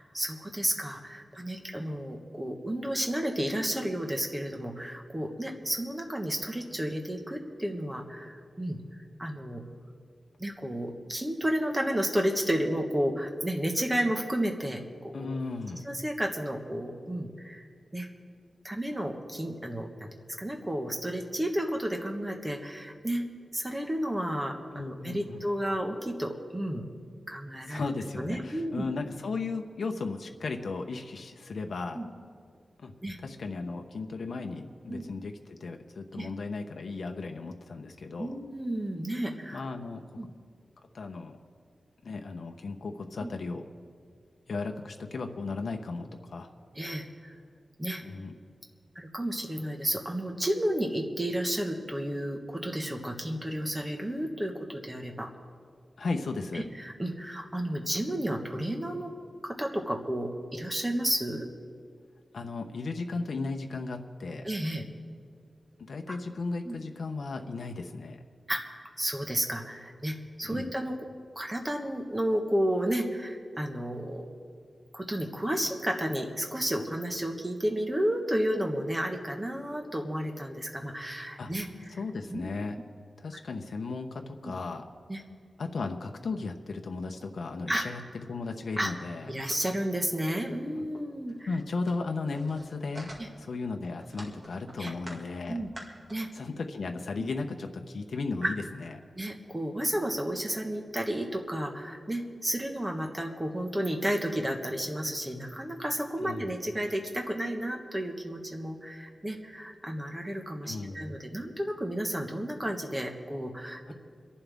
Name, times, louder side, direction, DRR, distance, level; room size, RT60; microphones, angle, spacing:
voice 1, 0.0-8.8 9.2-9.6 10.4-15.4 15.8-17.6 17.9-18.1 18.6-20.1 20.4-23.2 23.5-26.9 27.3-27.9 28.1-28.8 31.9-32.1 33.0-33.2 34.9-35.0 36.1-36.3 38.2-39.6 40.1-40.3 43.2-43.3 46.7-47.4 47.8-48.0 48.9-55.3 56.5-59.1 59.4-61.5 64.4-64.8 66.1-66.2 66.6-66.8 68.5-68.6 69.0-71.0 71.3-74.3 74.9-81.7 82.3-82.6 84.4-84.5 85.1-85.2 87.7-87.8 88.8-88.9 89.3-91.5 93.2-93.3 94.8-94.9 95.5-95.7 96.1-96.3 97.2-97.3 98.4-98.5 99.2-113.9, equal, 15° right, 2 dB, 1.4 m, -32 dB
voice 2, 15.1-15.9 24.7-25.4 27.7-32.0 32.8-32.9 33.2-38.4 39.5-40.0 40.9-41.4 42.0-43.6 44.5-46.5 48.0-48.3 56.0-56.6 62.3-64.4 65.8-68.2 70.4-70.7 81.4-81.5 82.0-82.8 83.2-84.8 85.6-88.0 88.3-89.3 90.7-90.8 91.5-93.1 93.4-95.6 96.3-98.9 106.2-106.5 110.6-111.1 113.9-114.0, left 3 dB, 60° left, 4 dB, 0.9 m, -35 dB
sound 1, 89.4-89.8 90.2-90.3 90.5-90.6 90.9-91.0 91.3-93.6 94.0-95.3 95.5-96.1, right 1 dB, 35° right, 2.1 m, -46 dB
27.0 x 11.5 x 3.6 m, 2.1 s
wide cardioid pair, 180°, 0 cm